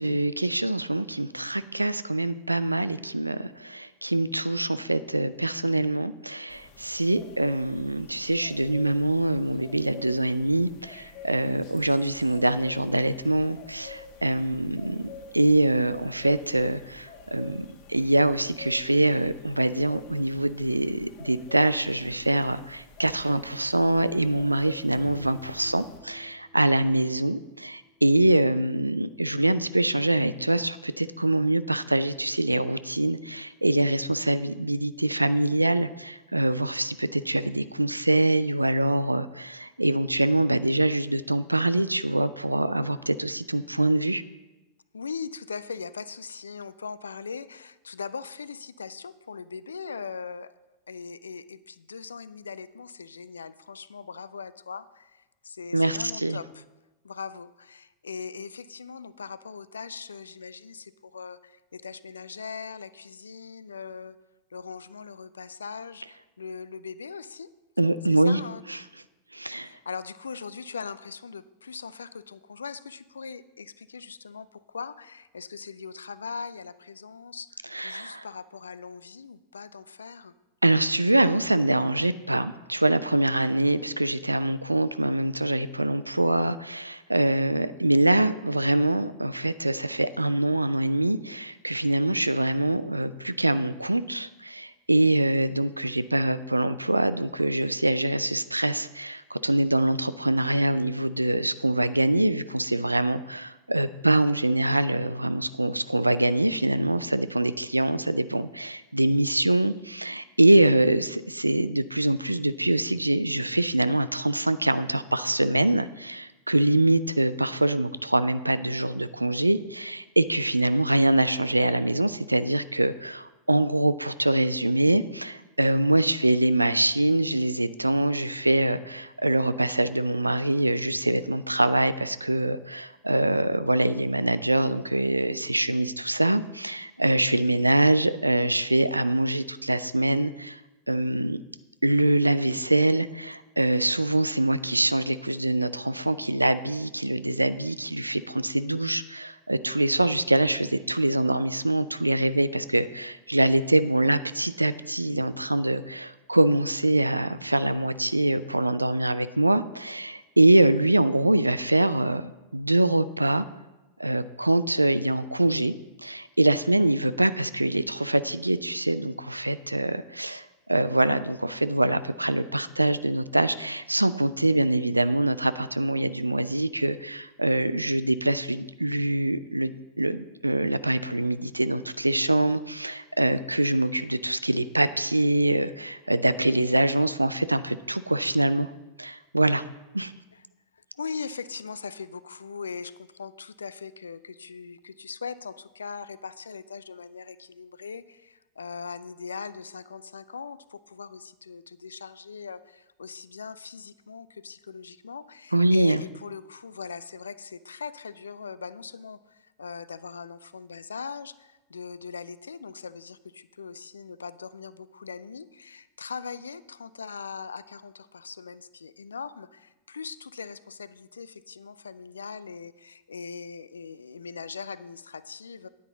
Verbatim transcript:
Heu, quelque chose en ce moment qui me tracasse quand même pas mal et qui me qui me touche en fait, heu, personnellement. C'est, hem, tu sais, je suis devenue maman, heu, mon bébé il a deux ans et demi. Heu, aujourd'hui, c'est mon dernier jour d'allaitement. Hem et heu, en fait, heu, hem, il y a aussi que je fais, heu, on va dire au niveau des des tâches, je vais faire, heu, quatre-vingts et mon mari finalement vingt à la maison. Et hem, je voulais un petit peu échanger avec toi sur peut-être comment mieux partager, tu sais, les routines et les responsabilités familiales, heu, voir si peut-être tu avais des conseils ou alors, heu, éventuellement, bah, déjà juste de t'en parler, tu vois? Pour, heu, avoir peut-être aussi ton point de vue. Oui, tout à fait, il y a pas de souci, on peut en parler. Tout d'abord, félicitations pour le bébé, heu et et et puis deux ans et demi d'allaitement, c'est génial. Franchement, bravo à toi. C'est c'est vraiment Merci. top. Bravo et et effectivement, donc par rapport aux tâches, heu, j'imagine, c'est pour, heu, les tâches ménagères, la cuisine, heu, le rangement, le repassage, le le bébé aussi? Mmh, C'est ça, moui. hein? Alors du coup, aujourd'hui, tu as l'impression de plus en faire que ton conjoint. Est-ce que tu pourrais expliquer justement pourquoi? Est-ce que c'est lié au travail, à la présence ou juste par rapport à l'envie ou pas d'en faire? Alors si tu veux, avant ça me dérangeait pas. Tu vois, la première année, parce que j'étais à mon compte, mais en même temps j'avais Pôle emploi. Heu, mais là, vraiment, en fait, ça fait un an, un an et demi que finalement je suis vraiment, heu, plus qu'à mon compte. Et heu, donc j'ai pas Pôle emploi, donc heu, j'ai aussi à gérer ce stress quand on est dans l'entrepreneuriat au niveau de ce qu'on va gagner, vu qu'on sait vraiment, heu, pas en général, heu, vraiment ce qu'on ce qu'on va gagner finalement. Ça dépend des clients, ça dépend des missions. Et heu, c'est c'est de plus en plus depuis aussi que j'ai je fais finalement un trente-cinq quarante heures par semaine, que limite, heu, parfois je m'octroie même pas de jours de congé et que finalement rien n'a changé à la maison. C'est-à-dire qu'en gros, pour te résumer, Heu, moi, je fais les machines, je les étends, je fais, heu le repassage de mon mari, heu, juste ses vêtements de travail parce que, heu voilà, il est manager donc heu, ses chemises, tout ça. Heu, je fais le ménage, heu, je fais à manger toute la semaine, hem, le lave-vaisselle. Heu, souvent, c'est moi qui change les couches de notre enfant, qui l'habille, qui le déshabille, qui lui fait prendre ses douches, heu, tous les soirs. Jusqu'à là, je faisais tous les endormissements, tous les réveils parce que je l'allaitais. Bon là, petit à petit, il est en train de commencer à faire la moitié, heu, pour l'endormir avec moi. Et heu, lui, en gros, il va faire, heu, deux repas, heu, quand, heu, il est en congé. Et la semaine, il veut pas parce qu'il est trop fatigué, tu sais? Donc en fait, heu Heu, voilà, donc en fait, voilà à peu près le partage de nos tâches, sans compter bien évidemment notre appartement, il y a du moisi que, heu, je déplace l'hud l'hu le le, heu, l'appareil pour l'humidité dans toutes les chambres, heu, que je m'occupe de tout ce qui est les papiers, heu heu, d'appeler les agences, enfin en fait un peu tout quoi finalement. Voilà. Oui, effectivement, ça fait beaucoup et je comprends tout à fait que que tu que tu souhaites en tout cas répartir les tâches de manière équilibrée, heu, un idéal de cinquante cinquante pour pouvoir aussi te te décharger, heu, aussi bien physiquement que psychologiquement Oui, et et pour le coup, voilà, c'est vrai que c'est très, très dur, heu, bah, non seulement, heu, d'avoir un enfant de bas âge, de de l'allaiter, donc ça veut dire que tu peux aussi ne pas dormir beaucoup la nuit, travailler trente à à quarante heures par semaine, ce qui est énorme, plus toutes les responsabilités effectivement familiales et et et et ménagères, administratives.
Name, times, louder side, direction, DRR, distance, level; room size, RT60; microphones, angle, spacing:
voice 1, 0.0-44.2 55.7-56.4 67.8-68.4 68.7-68.8 69.3-69.7 77.7-78.2 80.6-140.6 140.9-141.4 141.8-163.4 164.0-165.7 166.0-188.7 189.0-189.6 189.9-190.1 205.5-206.0, right 1 dB, 85° right, 15 dB, 0.3 m, -24 dB
sound 1, 6.5-26.0, left 5 dB, 45° left, 1.3 m, -49 dB
sound 2, 24.9-27.6, left 1 dB, ahead, 1.6 m, -49 dB
voice 2, 44.9-50.5 50.9-56.6 57.0-64.2 64.5-67.5 68.1-68.6 69.6-80.3 190.3-190.4 190.7-225.7, left 5 dB, 70° left, 16 dB, 0.4 m, -40 dB
10.0 x 9.4 x 4.0 m, 1.1 s
figure-of-eight pair, 90°, 0 cm